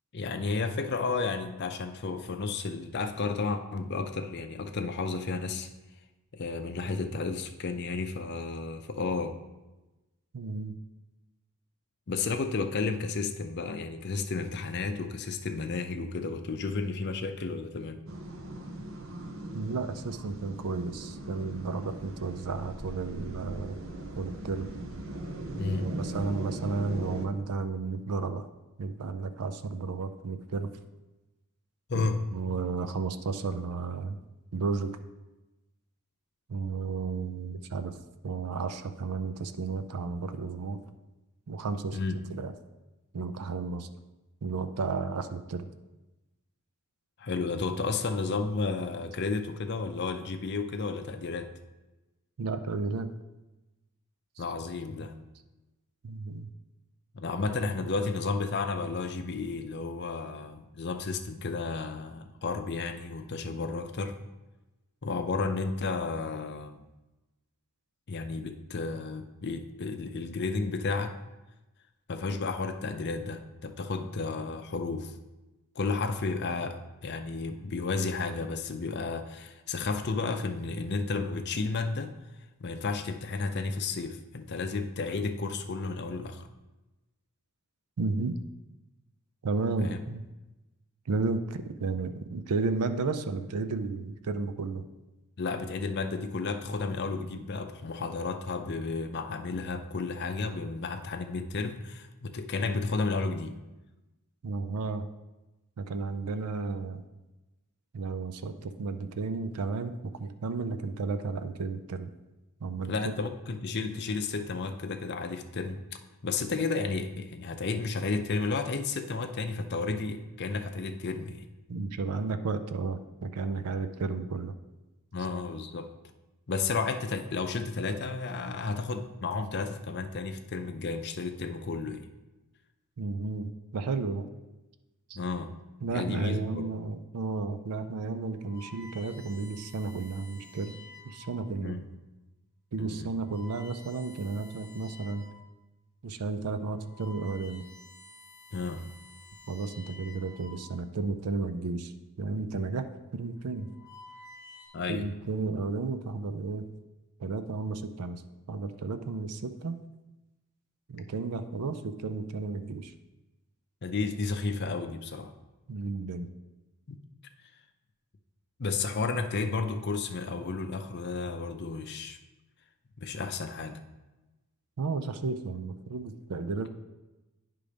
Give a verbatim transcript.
يعني هي فكرة اه يعني انت عشان في, في نص ال- انت عارف القاهرة طبعا بأكتر، يعني أكتر محافظة فيها ناس آه، من ناحية التعداد السكاني يعني ف فا اه مم. بس أنا كنت بتكلم كسيستم بقى، يعني كسيستم امتحانات وكسيستم مناهج وكده، كنت بشوف إن في مشاكل ولا تمام؟ لا، السيستم كان كويس، كان الدرجات متوزعة طول ال- طول الترم. مم. مثلا مثلا لو مادة من مية درجة، يبقى عندك عشر درجات من الترم، اه. وخمستاشر بروجكت، ومش عارف عشرة كمان تسليمات على مدار الأسبوع، وخمسة وستين في مم. الآخر الامتحان النظري اللي هو بتاع آخر الترم. حلو ده. انت كنت أصلا نظام كريدت وكده، ولا هو الجي بي اي وكده، ولا تقديرات؟ لا، تقديرات. ده عظيم ده. انا عامة احنا دلوقتي النظام بتاعنا بقى اللي هو جي بي اي، اللي هو نظام سيستم كده غربي يعني، منتشر بره اكتر. هو عبارة ان انت يعني بت, بت... الجريدنج بتاعك ما فيهاش بقى حوار التقديرات ده، انت بتاخد آه، حروف. كل حرف بيبقى يعني بيوازي حاجة، بس بيبقى سخافته بقى في ان, إن انت لما بتشيل مادة ما ينفعش تمتحنها تاني في الصيف، انت لازم تعيد الكورس كله من اوله لاخره. مهم. تمام. فاهم؟ لازم ت- يعني تعيد المادة بس ولا بتعيد الترم كله؟ لا، بتعيد المادة دي كلها، بتاخدها من أول وجديد بقى بمحاضراتها بمعاملها بكل حاجة مع امتحان الميد تيرم، وكأنك بتاخدها من أول وجديد. آه. لكن عندنا لو سقطت في مادتين تمام ممكن تكمل، لكن ثلاثة لا، بتعيد الترم أو لا، أنت مادتين. ممكن تشيل تشيل الست مواد كده كده عادي في الترم. بس أنت كده يعني يعني هتعيد، مش هتعيد الترم اللي هو هتعيد الست مواد تاني، فأنت أوريدي كأنك هتعيد الترم يعني. مش هيبقى عندك وقت، اه، كأنك عايز الترم كله. اه آه، بالظبط. بس لو عدت تل- لو شلت ثلاثة هتاخد معاهم ثلاثة كمان تاني في الترم الجاي، مش تاني الترم كله يعني. مهم. ده حلو ده. اه. لا يعني دي احنا ميزة برضه. أيامنا اه لا احنا أيامنا اللي كان بيشيل ثلاثة كان بيجي السنة كلها، مش ترم، السنة كلها. مم. تيجي مم. السنة كلها مثلا تلاقي نفسك مثلا شايل ثلاث مواد في الترم الأولاني. اه. خلاص انت كده كده بتعيد السنة، الترم التاني ما تجيش لأن انت نجحت في الترم التاني. الترم ايوه. التاني الأولاني تحضر ايه؟ ثلاثة، هم ستة مثلا، تحضر ثلاثة من الستة وتنجح خلاص، والترم التاني ما تجيش. دي دي سخيفة قوي دي بصراحة. جدا. بس حوار انك تعيد برضو الكورس من اوله لاخره ده برضو مش مش احسن حاجة. اه، سخيف يعني، المفروض التقديرات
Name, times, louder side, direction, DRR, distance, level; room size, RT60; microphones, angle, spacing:
voice 1, 0.1-5.7 6.3-9.4 12.1-18.0 25.6-25.9 31.9-32.2 41.9-42.2 47.2-51.5 54.4-55.1 57.1-64.2 65.0-66.8 68.1-71.2 72.1-75.1 75.8-82.2 82.6-86.5 89.8-90.0 95.4-103.6 112.9-121.4 125.1-125.9 126.5-132.1 135.1-135.5 135.9-136.7 141.6-141.8 142.8-143.1 148.5-148.9 154.7-155.0 163.8-165.3 166.9-167.0 168.6-172.2 173.0-173.8, left 4 dB, 50° left, 7 dB, 0.5 m, -32 dB
voice 2, 10.3-10.8 19.5-23.8 24.1-24.7 25.8-28.5 28.8-30.7 31.9-34.2 34.5-34.9 36.5-38.0 38.2-40.8 41.5-42.0 42.3-42.5 43.1-43.9 44.4-45.6 52.4-53.1 54.4-54.5 56.0-56.5 88.0-88.4 89.4-90.3 91.1-94.9 104.4-105.1 105.8-107.0 107.9-112.1 112.6-113.1 121.7-124.5 126.7-126.8 133.0-134.3 135.1-135.2 135.8-140.7 141.0-141.8 142.7-145.3 146.0-147.6 149.5-151.9 152.2-153.7 154.9-156.7 157.2-158.2 158.5-159.8 160.9-162.9 165.7-166.3 174.8-176.7, right 4 dB, 90° right, 10 dB, 0.5 m, -33 dB
sound 1, 18.1-27.3, right 1 dB, 60° right, 0.8 m, -39 dB
sound 2, 137.4-137.5 138.2-141.6 142.3-142.5 143.0-145.5 145.9-146.1 146.6-151.0 152.0-152.4 153.3-154.7, left 2 dB, 45° right, 1.7 m, -52 dB
9.6 x 3.8 x 5.1 m, 1.1 s
head